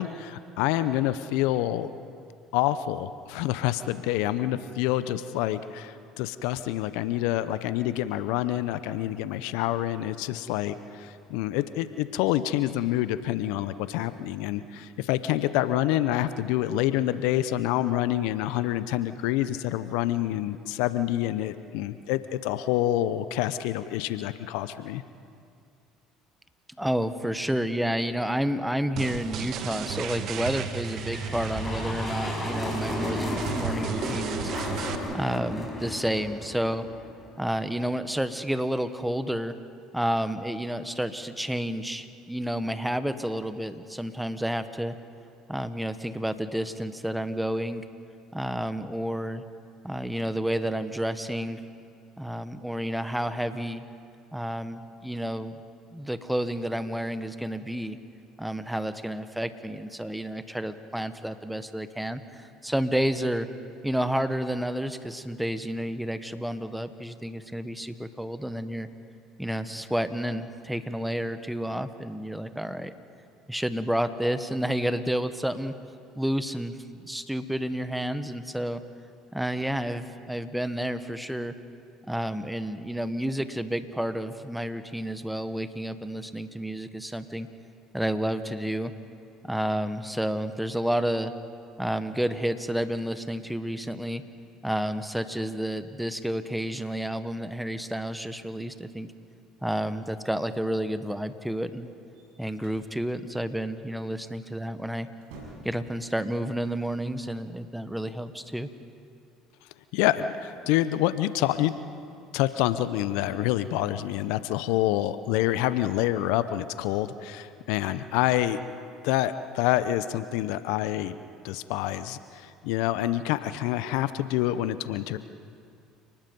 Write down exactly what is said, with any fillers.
I am gonna feel awful for the rest of the day. I'm gonna feel just like disgusting. Like I need to like I need to get my run in. Like I need to get my shower in. It's just like mm, it, it it totally changes the mood depending on like what's happening. And if I can't get that run in, I have to do it later in the day. So now I'm running in one hundred ten degrees instead of running in seventy, and it, mm, it it's a whole cascade of issues that can cause for me. Oh, for sure. Yeah, you know, I'm I'm here in Utah, so like the weather plays a big part on whether or not, you know, my morning morning routine is um, the same. So, uh, you know, when it starts to get a little colder, um, it, you know, it starts to change, you know, my habits a little bit. Sometimes I have to, um, you know, think about the distance that I'm going, um, or, uh, you know, the way that I'm dressing, um, or, you know, how heavy, um, you know, the clothing that I'm wearing is going to be, um, and how that's going to affect me. And so, you know, I try to plan for that the best that I can. Some days are, you know, harder than others, because some days, you know, you get extra bundled up because you think it's going to be super cold, and then you're, you know, sweating and taking a layer or two off, and you're like, all right, I shouldn't have brought this, and now you got to deal with something loose and stupid in your hands. And so, uh, yeah, I've I've been there for sure. Um, and, you know, music's a big part of my routine as well. Waking up and listening to music is something that I love to do. Um, so there's a lot of um, good hits that I've been listening to recently, um, such as the Disco Occasionally album that Harry Styles just released. I think um, that's got like a really good vibe to it and, and groove to it. And so I've been, you know, listening to that when I get up and start moving in the mornings, and it, that really helps too. Yeah, dude, what you taught, you touched on something that really bothers me, and that's the whole layer, having to layer up when it's cold. Man, I that that is something that I despise, you know. And you kind, I kind of have to do it when it's winter.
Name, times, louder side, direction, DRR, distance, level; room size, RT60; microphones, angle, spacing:
voice 1, 0.0-1.9 2.5-25.0 109.9-111.7 112.3-118.6 119.0-121.2 121.4-125.2, left 14 dB, 75° left, 13 dB, 0.7 m, -27 dB
voice 2, 26.8-34.5 35.1-36.8 37.4-39.5 39.9-44.9 45.5-47.8 48.3-49.4 49.8-51.6 52.2-53.8 54.3-55.6 55.9-58.0 58.4-63.5 63.8-68.9 69.4-72.9 73.5-75.7 76.1-78.8 79.3-81.5 82.1-87.5 87.9-88.9 89.4-91.3 91.8-94.2 94.6-99.1 99.6-101.9 102.4-105.1 105.6-108.7, equal, 5° right, 11 dB, 1.3 m, -30 dB
sound 1, 29.0-35.0, right 7 dB, 60° right, 1.5 m, -34 dB
sound 2, 30.9-37.3, left 2 dB, 25° left, 5.6 m, -34 dB
sound 3, 102.1-102.9 104.5-104.7 105.0-105.9, right 2 dB, 75° right, 6.0 m, -47 dB
29.0 x 20.0 x 5.4 m, 2.4 s
hypercardioid pair, 70°, 0 cm